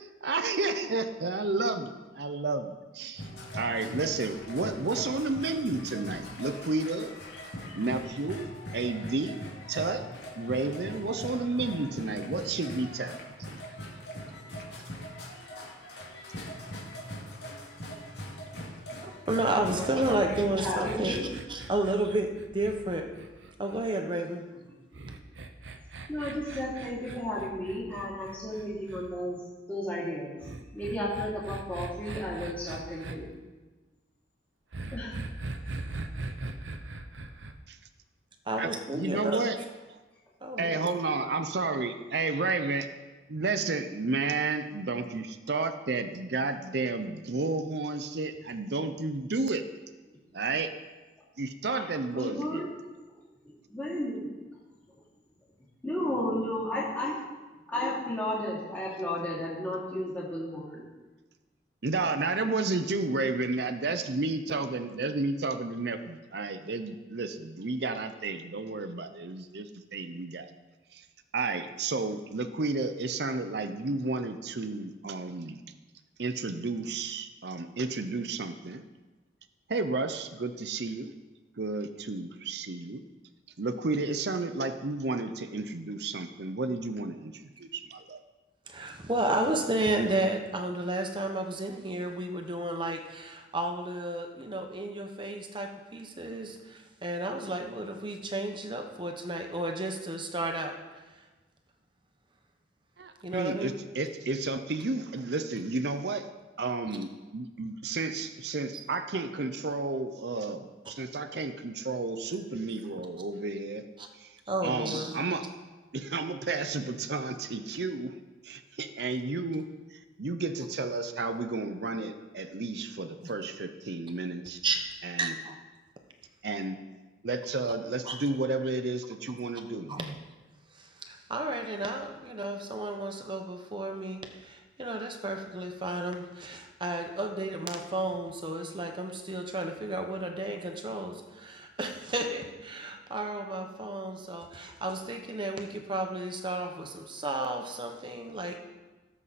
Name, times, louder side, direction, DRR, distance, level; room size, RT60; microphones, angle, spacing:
voice 1, 0.2-3.3 3.5-7.1 7.8-9.4 9.7-10.1 10.4-13.1 13.4-13.6 37.7-37.8 38.6-39.6 40.6-42.9 43.3-49.6 50.3-50.7 51.4-52.6 61.8-70.5 70.9-71.0 71.3-75.6 76.2-78.8 79.7-81.1 81.6-83.0 83.6-88.2 103.0-106.3 106.6-113.9 114.2-114.4 114.6-115.4 115.9-118.1 118.4-119.6 120.2-124.6 125.0-125.3 126.4-126.8 127.2-130.0, right 3 dB, 60° right, 9 dB, 0.7 m, -32 dB
sound 1, 3.2-20.1, equal, 65° left, 2.4 m, -41 dB
voice 2, 19.0-23.1 23.6-24.4 38.5-39.4 40.4-40.9 88.7-101.0 103.2-103.7 114.0-114.1 114.5-115.2 123.2-123.3 124.6-124.8 125.2-125.5 128.0-128.1 129.3-129.4 129.9-130.1 130.7-148.6, right 1 dB, 25° right, 4 dB, 1.1 m, -32 dB
sound 2, 19.6-24.0 24.9-29.1 30.4-33.2 34.7-37.5, right 2 dB, 90° right, 0.9 m, -40 dB
voice 3, 20.1-21.3 24.7-24.8 26.1-29.4 29.7-30.4 30.7-33.3 34.9-35.2 51.7-51.8 52.1-52.7 53.7-54.3 55.8-57.2 57.7-60.8, left 1 dB, 10° left, -7 dB, 3.2 m, -33 dB
17.5 x 7.3 x 4.2 m, 1.2 s
head